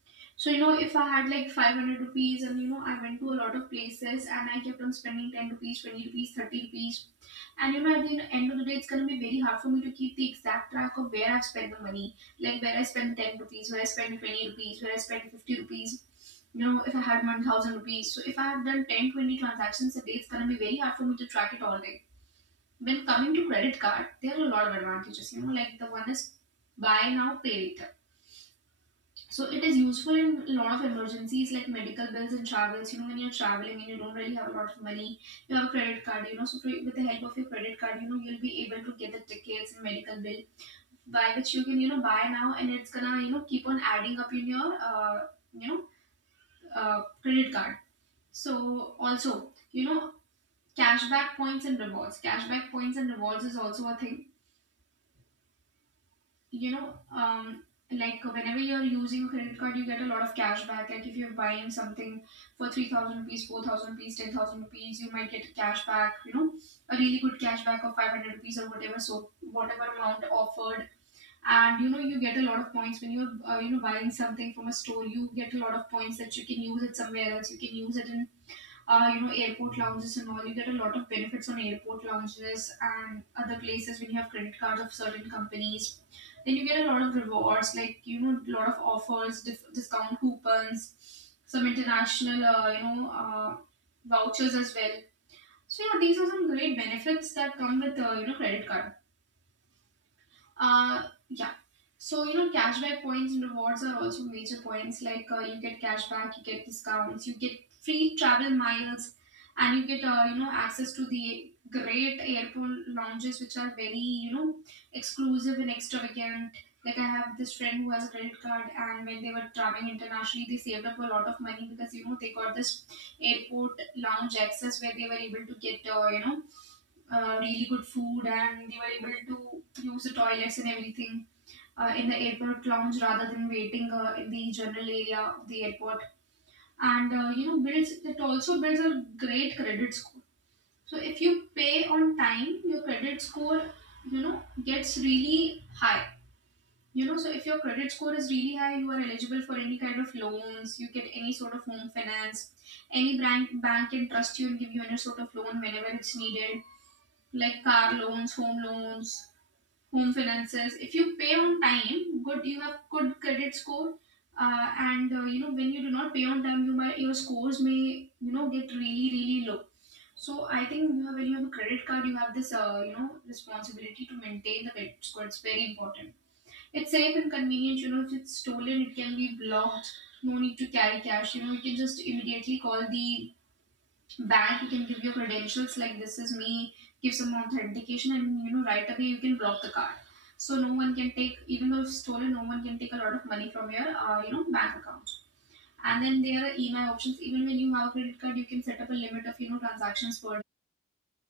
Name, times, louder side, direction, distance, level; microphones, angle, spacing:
voice 1, 0.1-22.0 22.8-26.3 26.8-27.9 28.3-28.4 29.2-40.8 41.1-45.9 46.6-47.8 48.3-50.2 50.8-54.2 56.5-57.6 57.9-70.9 71.2-93.6 94.0-95.1 95.3-95.4 95.7-99.0 100.6-101.6 102.0-126.8 127.1-136.1 136.8-140.1 140.9-146.2 146.9-156.8 157.3-159.3 159.9-164.0 164.4-169.7 169.9-176.1 176.5-183.3 184.1-195.2 195.8-200.4, right 3 dB, 65° right, 2.5 m, -30 dB
head